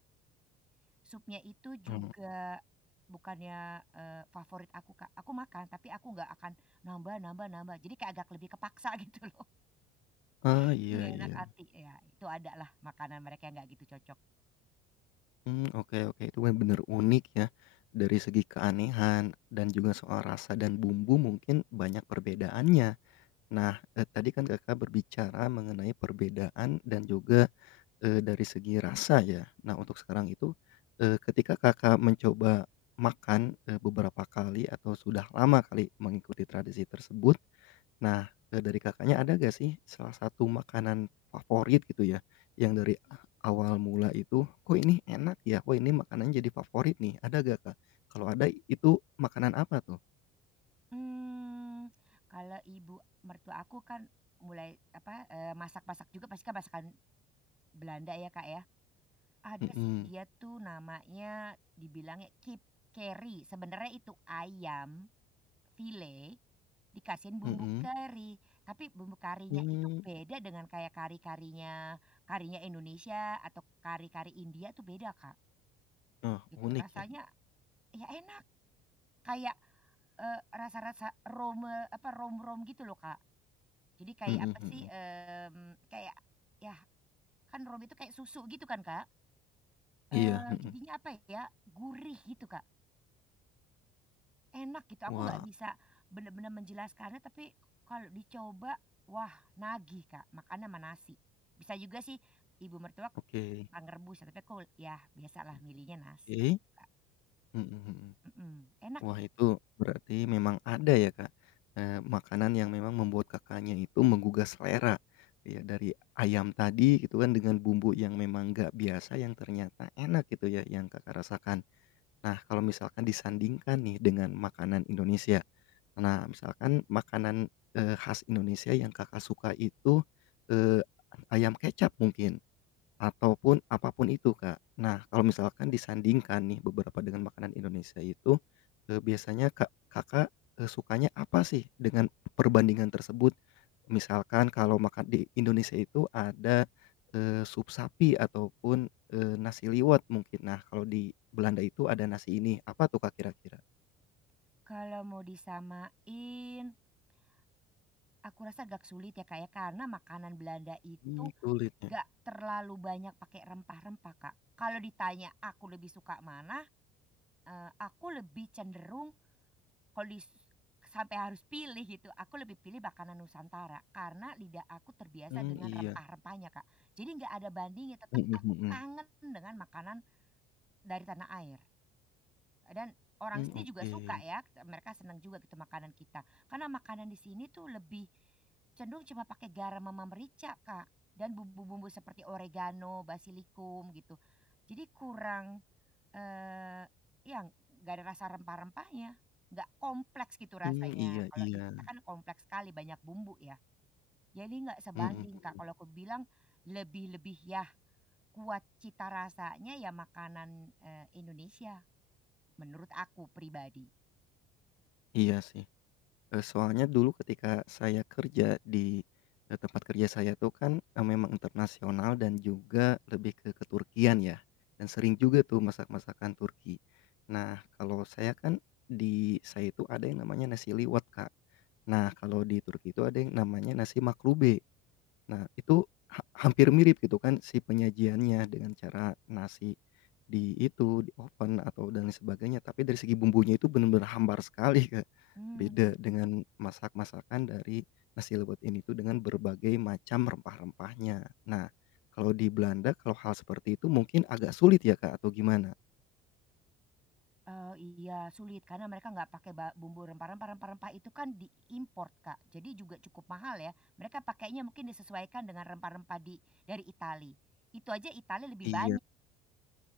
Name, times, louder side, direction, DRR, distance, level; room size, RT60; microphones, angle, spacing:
voice 1, 1.0-2.6 3.1-6.5 6.8-9.4 10.5-14.1 50.9-54.1 54.4-54.8 55.1-57.0 57.7-58.6 59.4-62.6 62.9-65.1 65.8-66.4 67.0-69.8 70.0-73.5 73.8-75.3 76.6-77.3 77.9-78.4 79.2-79.6 80.2-83.2 84.0-86.1 86.6-86.8 87.5-89.0 90.1-92.6 94.5-97.5 97.9-98.8 99.1-101.2 101.6-103.1 103.7-106.4 108.3-109.0 154.7-156.7 158.2-161.3 161.9-166.7 167.5-169.1 169.9-170.4 170.8-178.0 178.7-180.0 180.8-181.6 182.7-182.9 183.2-188.1 188.8-190.8 191.2-194.2 194.7-195.6 196.1-196.9 197.2-199.2 199.5-203.6 204.3-206.3 206.6-207.7 208.3-211.8 212.6-213.9 245.3-245.8 257.5-266.4 266.7-267.3 267.7-269.0, right 1 dB, 5° right, 6.9 m, -45 dB
voice 2, 10.4-11.4 15.5-17.5 17.9-23.0 23.5-27.5 28.0-30.5 31.0-32.7 33.0-37.4 38.0-41.1 41.3-42.2 42.6-43.0 43.4-47.7 48.1-50.0 59.6-60.1 67.4-67.9 69.5-70.0 76.2-76.8 84.3-84.9 90.1-90.7 95.1-95.4 103.3-103.7 106.3-106.6 107.5-108.1 109.0-111.3 111.8-113.2 113.5-115.0 115.5-121.6 122.2-125.4 126.0-127.5 127.7-130.0 130.5-130.8 131.3-132.4 133.0-138.4 138.9-140.3 140.6-142.1 142.4-143.3 143.9-146.7 147.1-153.3 161.0-161.9 175.3-176.0 178.1-178.8 183.3-184.0 200.6-201.9 205.0-205.2 215.1-215.6 216.3-219.0 219.6-223.3 223.7-224.4 224.8-226.3 226.7-226.8 227.3-228.6 228.9-231.3 231.9-232.6 233.0-234.6 235.3-239.7 240.3-245.0 245.6-247.8 248.2-251.7 252.2-255.7 268.6-269.0, left 20 dB, 80° left, 1.0 m, -30 dB
open air
cardioid pair, 155°, 20 cm